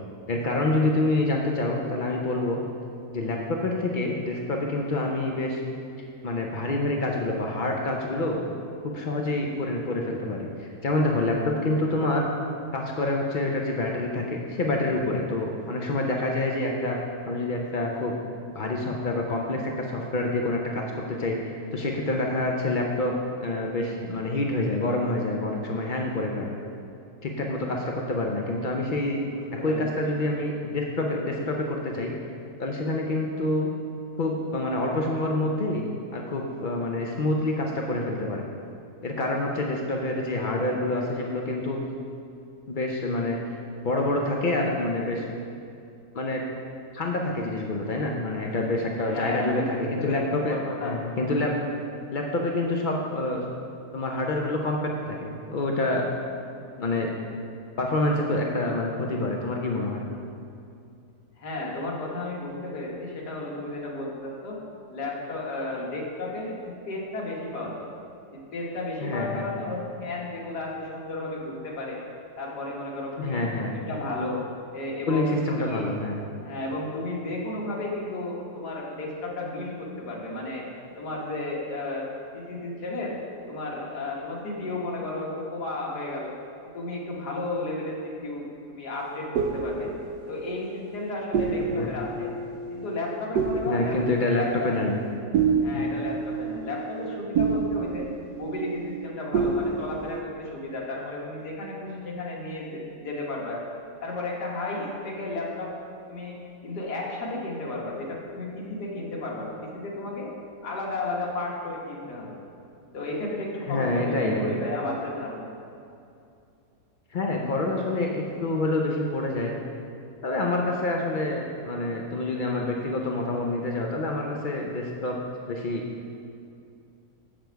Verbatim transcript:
এর কারণ যদি তুমি জানতে চাও তাহলে আমি বলব যে ল্যাপটপের থেকে ডেস্কটপে কিন্তু আমি বেশ মানে ভারী, ভারী কাজগুলো বা হার্ড কাজগুলো খুব সহজেই করে করে ফেলতে পারি। যেমন দেখো ল্যাপটপ কিন্তু তোমার কাজ করে হচ্ছে এটার যে ব্যাটারি থাকে সে ব্যাটারির উপরে। তো অনেক সময় দেখা যায় যে একটা আমি যদি একটা খুব ভারী সফটওয়্যার বা কমপ্লেক্স একটা সফটওয়্যার দিয়ে কোনো একটা কাজ করতে চাই, তো সেক্ষেত্রে দেখা যাচ্ছে ল্যাপটপ বেশ মানে হিট হয়ে যায়, গরম হয়ে যায়, বা অনেক সময় হ্যাং করে ফেলে, ঠিকঠাক মতো কাজটা করতে পারে না। কিন্তু আমি সেই একই কাজটা যদি আমি ডেস্কটপে ডেস্কটপে করতে চাই, তাহলে সেখানে কিন্তু খুব আহ, মানে অল্প সময়ের মধ্যেই আর খুব আহ, মানে স্মুথলি কাজটা করে ফেলতে পারে। এর কারণ হচ্ছে ডেস্কটপের যে হার্ডওয়্যার গুলো আছে সেগুলো কিন্তু বেশ মানে বড় বড় থাকে, আর মানে বেশ মানে ঠান্ডা থাকে জিনিসগুলো, তাই না? মানে এটা বেশ একটা জায়গা জুড়ে থাকে। কিন্তু ল্যাপটপে কিন্তু ল্যাপ ল্যাপটপে কিন্তু সব আহ, তোমার হার্ডওয়্যার গুলো কম্প্যাক্ট থাকে। তো এটা মানে পারফরমেন্সে তো একটা মানে ক্ষতি করে। তোমার কি মনে হয়? হ্যাঁ, তোমার কথা আমি বুঝতে পেরেছি। সেটা হলো তুমি যেটা বলতে চাচ্ছো, ল্যাপটপ ডেস্কটপে স্পেসটা বেশি পাওয়া যায়। স্পেসটা বেশি হ্যাঁ, পাওয়ার কারণে ওর ফ্যান যেগুলো আছে সুন্দরভাবে ঘুরতে পারে। তারপরে মনে করো কুলিং হ্যাঁ, হ্যাঁ, সিস্টেমটা ভালো। এ- এবং কুলিং সিস্টেমটা তুমি ভালো, হ্যাঁ। হ্যাঁ, এবং তুমি যে কোনো ভাবে কিন্তু তোমার ডেস্কটপটা বিল্ড করতে পারবে। মানে তোমার যে পিসি সিস্টেমের তোমার আহ, তোমার সিপিইউ মনে করো একটু কমা হয়ে গেল, তুমি একটু ভালো লেভেলের সিপিইউ তুমি আপডেট করতে পারবে। তো এই সিস্টেমটা আসলে ডেস্কটপের আছে, কিন্তু ল্যাপটপে মনে করো হ্যাঁ, কিন্তু এমন এটা কোনো ল্যাপটপে নাই। হ্যাঁ, এটা ল্যাপটপে না। ল্যাপটপের সুবিধা বলতে ওই যে মোবিলিটি সিস্টেমটা ভালো, মানে চলাফেরা করতে সুবিধা। তারপরে তুমি যেখানে খুশি সেখানে নিয়ে যে- যেতে পারবা। তারপরে একটা হাই স্পেকের ল্যাপটপ তুমি কিন্তু একসাথে কিনতে পারবা, যেটা তুমি পিসিতে কিনতে পারবা না। পিসিতে তোমাকে আলাদা আলাদা পার্ট করে কিনতে হবে। তো এক্ষেত্রে একটু হ্যাঁ, খরচটা এটাই। বেশি পড়ে যায় আমার যা ধারণা। হ্যাঁ, খরচ আসলে একটু হলেও বেশি পড়ে যায়। তবে আমার কাছে আসলে মানে তুমি যদি আমার ব্যক্তিগত মতামত নিতে চাও, তাহলে আমার কাছে ডেস্কটপ বেশি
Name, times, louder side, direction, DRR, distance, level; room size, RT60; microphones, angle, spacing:
voice 1, 0.3-2.6 3.1-5.6 6.2-8.4 8.8-12.3 12.7-17.0 17.3-18.1 18.5-26.5 27.2-29.2 29.6-32.1 32.6-33.7 34.2-35.8 36.1-38.4 39.0-41.8 42.7-45.3 46.1-46.4 46.9-50.6 50.8-51.5 52.1-53.4 53.9-56.0 56.8-57.1 57.8-60.1 69.0-69.5 73.2-73.8 75.1-76.2 91.6-91.9 93.7-95.0 95.7-95.8 113.7-114.5 117.1-119.5 120.2-125.2 125.5-125.8, left 2 dB, 90° left, 0 dB, 0.4 m, -27 dB
voice 2, 29.6-29.9 49.0-51.0 61.4-64.6 64.9-67.9 68.3-72.0 72.4-73.5 73.7-74.4 74.7-75.9 76.4-80.7 81.0-82.1 82.3-83.2 83.5-86.4 86.7-89.9 90.3-92.3 92.7-94.0 94.2-94.8 95.6-98.1 98.4-103.6 104.0-105.7 106.1-106.4 106.6-110.3 110.6-112.4 112.9-115.5, left 2 dB, 75° left, -3 dB, 2.0 m, -33 dB
sound 1, 89.0-99.1 99.3-100.2, right 5 dB, 80° right, 1.2 m, -29 dB
7.4 x 6.9 x 4.6 m, 2.5 s
omnidirectional pair, 1.8 m